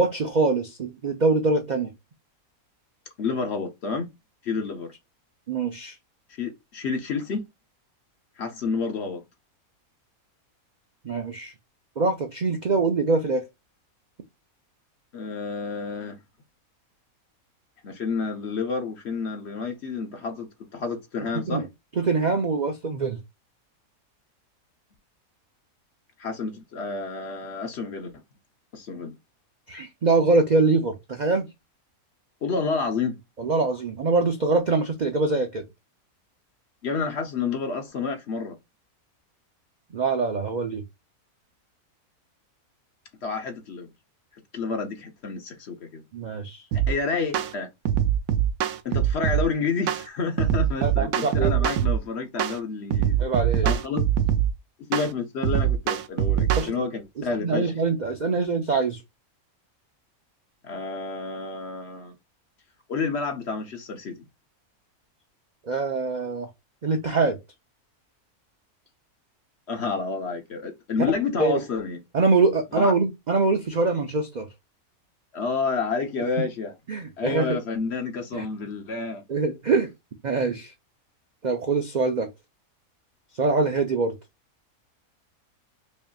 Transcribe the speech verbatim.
هبطش خالص الدوري الدرجة التانية. الليفر هبط تمام، شيل الليفر. ماشي. شيل شيل تشيلسي، حاسس انه برضه هبط. ماشي براحتك، شيل كده وقول لي الإجابة في الآخر. آه... احنا شلنا الليفر وشلنا اليونايتد، انت حاطط كنت حاطط توتنهام صح؟ توتنهام واستون فيلا. حاسس ان توت- آه... استون فيلا استون فيلا لا غلط، هي الليفر، تخيل. قول والله العظيم. والله العظيم انا برضو استغربت لما شفت الإجابة زيك كده. يا ابني انا حاسس ان الليفر اصلا وقع في مره. لا لا لا هو الليفر. طبعا حته الليفر حته الليفر اديك حته من السكسوكه كده. ماشي. هي رايقه. انت بتتفرج على دوري انجليزي؟ بس كنت انا معاك لو اتفرجت على الدوري الانجليزي. عيب عليك. خلاص سيبك من السؤال اللي انا كنت بساله لك عشان هو كان سهل اسألني اي فشخ. سؤال انت اسألني اي سؤال انت عايزه. آه... قول لي الملعب بتاع مانشستر سيتي. آه... الاتحاد. اه على وضعك كده. الملاك بتاعه اصلا ايه؟ انا مولود انا مولود انا مولود في شوارع مانشستر. اه عليك يا باشا. ايوه يا فنان قسما بالله. ماشي. طب خد السؤال ده، السؤال على هادي برضه.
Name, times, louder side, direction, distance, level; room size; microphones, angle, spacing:
voice 1, 0.0-1.9 5.5-5.9 11.0-11.5 12.0-13.4 21.5-21.7 22.0-23.2 29.7-31.5 33.4-35.6 39.9-40.8 46.1-46.6 50.8-51.7 53.2-53.7 56.6-56.7 57.2-59.0 65.6-66.5 66.8-67.4 71.4-71.5 72.1-74.5 76.9-77.6 78.3-78.5 79.3-79.9 80.2-80.7 81.4-82.3 83.3-84.2, right 3 dB, 60° right, 0.4 m, -24 dB
voice 2, 3.2-4.1 4.4-4.9 6.3-7.4 8.4-9.2 15.1-16.2 17.8-21.6 26.2-28.1 28.7-29.2 32.4-33.2 36.8-38.6 43.2-43.9 44.5-46.0 46.9-47.7 48.8-53.2 53.6-54.0 54.9-57.7 60.6-62.1 62.9-64.2 69.7-72.0 72.7-72.9 75.3-76.7 77.2-79.2, left 4 dB, 55° left, 1.0 m, -29 dB
sound 1, 46.7-46.9 47.3-47.5 47.9-49.5 49.9-50.1 50.4-52.0 52.4-52.6 52.9-54.5 54.9-55.1 55.4-56.7, right 10 dB, 75° right, 1.0 m, -23 dB
5.4 x 2.7 x 2.3 m
omnidirectional pair, 1.5 m